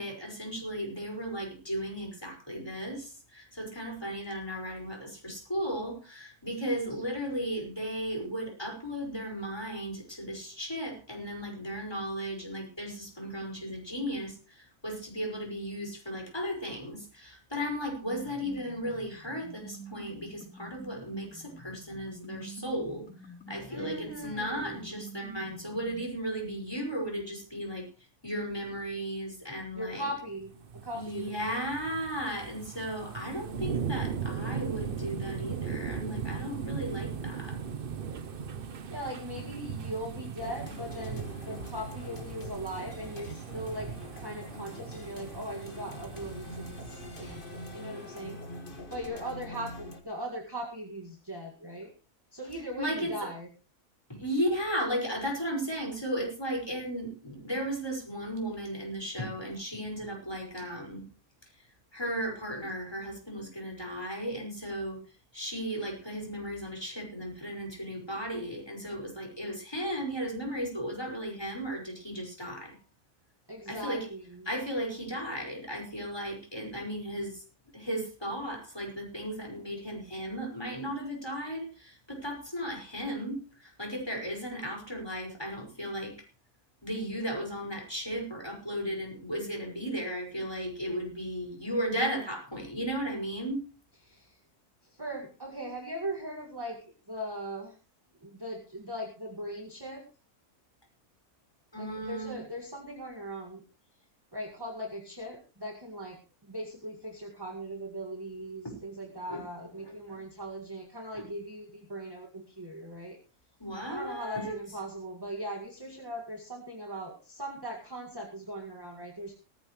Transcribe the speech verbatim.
It essentially, they were like doing exactly this. So it's kind of funny that I'm now writing about this for school, because literally they would upload their mind to this chip, and then like their knowledge, and like there's this one girl and she was a genius, was to be able to be used for like other things. But I'm like, was that even really her at this point? Because part of what makes a person is their soul. I feel like it's not just their mind. So would it even really be you, or would it just be like your memories and your like copy? copy? Yeah. And so I don't think that I would do that either. I'm like, I don't really like that. Yeah, like maybe you'll be dead, but then the copy of you is alive, and you're still like kind of conscious, and you're like, oh, I just got uploaded to this. You know what I'm saying? But your other half, the other copy of you is dead, right? So either way, like you die. Yeah, like that's what I'm saying. So it's like, in there was this one woman in the show, and she ended up like um her partner, her husband was gonna die, and so she like put his memories on a chip and then put it into a new body, and so it was like it was him. He had his memories, but was that really him, or did he just die? Exactly. I feel like I feel like he died. I feel like it, I mean his his thoughts, like the things that made him him, might not have died. But that's not him. Like, if there is an afterlife, I don't feel like the you that was on that chip or uploaded and was going to be there. I feel like it would be, you were dead at that point. You know what I mean? For, okay, have you ever heard of, like, the, the, like, the brain chip? Like, um, there's a, there's something going around, right, called, like, a chip that can, like, basically fix your cognitive abilities, things like that, make you more intelligent, kind of like give you the brain of a computer, right? What? I don't know how that's even possible, but yeah, if you search it up, there's something about, some that concept is going around, right? There's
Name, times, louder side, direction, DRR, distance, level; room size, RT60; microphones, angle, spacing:
voice 1, 0.0-23.1 23.5-27.9 28.2-30.1 30.9-37.6 52.8-53.1 54.1-61.0 61.9-65.0 65.3-72.8 73.7-74.1 74.5-77.4 77.7-86.1 86.8-93.6 101.7-102.4 108.6-108.8 109.0-109.4 109.8-110.2 111.1-111.2 113.6-114.6, equal, 15° left, 1 dB, 5.3 m, -35 dB
sound 1, 18.1-26.1, right 2 dB, 50° left, 5.1 m, -48 dB
voice 2, 23.7-25.0 29.7-31.5 38.9-48.4 48.9-51.9 52.3-53.5 73.5-74.5 94.0-94.4 94.9-97.8 98.2-100.0 101.7-103.6 104.3-106.2 106.5-113.2 113.9-119.5, right 1 dB, 15° right, 0 dB, 2.0 m, -39 dB
sound 2, 30.5-48.6 49.0-49.1, right 6 dB, 45° right, 0.8 m, -39 dB
sound 3, 40.4-50.0, left 2 dB, 35° left, 2.0 m, -44 dB
18.5 x 14.5 x 3.2 m, 0.32 s
omnidirectional pair, 1.6 m